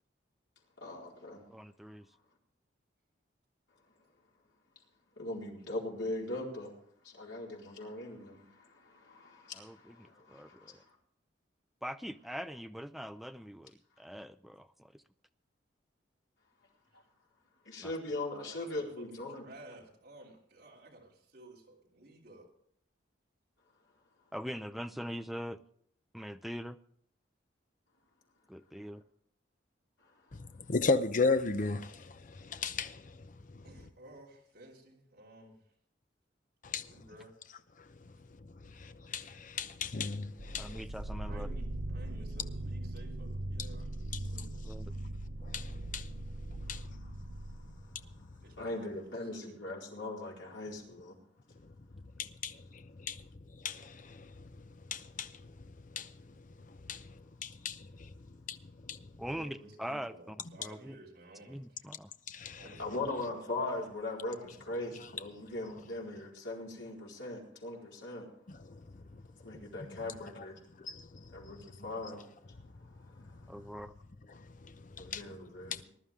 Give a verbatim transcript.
Oh, okay. On the threes. They're gonna be double bigged up though, so I gotta get my guard anyway. I hope we can get the guard, bro. But I keep adding you, but it's not letting me like add, bro. Like you should be on. I should be able to join. Oh my god, I gotta fill this fucking league up. Are we in the event center? You said. I mean, theater. Good theater. What type of draft you doing? Oh, fancy. Um, draft. Mm. I'll meet y'all some info. I ain't even set the league safe up. Yeah. I ain't did a fantasy draft since I was like in high school. We're gonna get five, bro. I won around five, where that rep is crazy, bro. You get them damn near seventeen percent, twenty percent. We get that cap breaker, that rookie five. Over.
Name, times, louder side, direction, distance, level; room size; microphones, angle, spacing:
voice 1, 0.8-1.4 5.2-6.7 7.0-10.8 17.6-19.4 30.0-30.1 46.6-47.0 47.8-47.9 48.2-48.3 48.6-51.2 62.8-68.3 69.4-70.6 71.2-73.5 75.0-75.9, left 2 dB, 85° left, 4.4 m, -40 dB
voice 2, 1.5-2.1 9.5-10.8 11.8-15.0 17.8-17.9 24.3-25.6 26.1-26.8 28.5-29.0 40.6-41.5 44.4-44.9 59.2-61.0 61.5-62.1 73.5-73.9, equal, ahead, 0.5 m, -42 dB
voice 3, 18.5-22.5 33.6-35.6 36.9-37.4 41.2-44.6 48.4-49.5 59.2-61.8 62.6-63.3, right 1 dB, 55° right, 3.2 m, -54 dB
voice 4, 30.3-33.3 36.6-36.9 38.7-40.8 45.4-46.1 46.7-46.8 52.2-53.2 53.6-54.4 54.9-55.5 55.9-56.1 56.9-57.0 57.4-58.1 58.5-58.6 58.9-59.0 62.3-62.6 68.5-68.8 70.4-70.5 70.8-71.2 74.6-75.2 75.7-75.9, left 4 dB, 45° left, 0.7 m, -35 dB
sound 1, 40.4-48.2, right 1 dB, 85° right, 1.0 m, -40 dB
20.5 x 11.5 x 3.7 m
head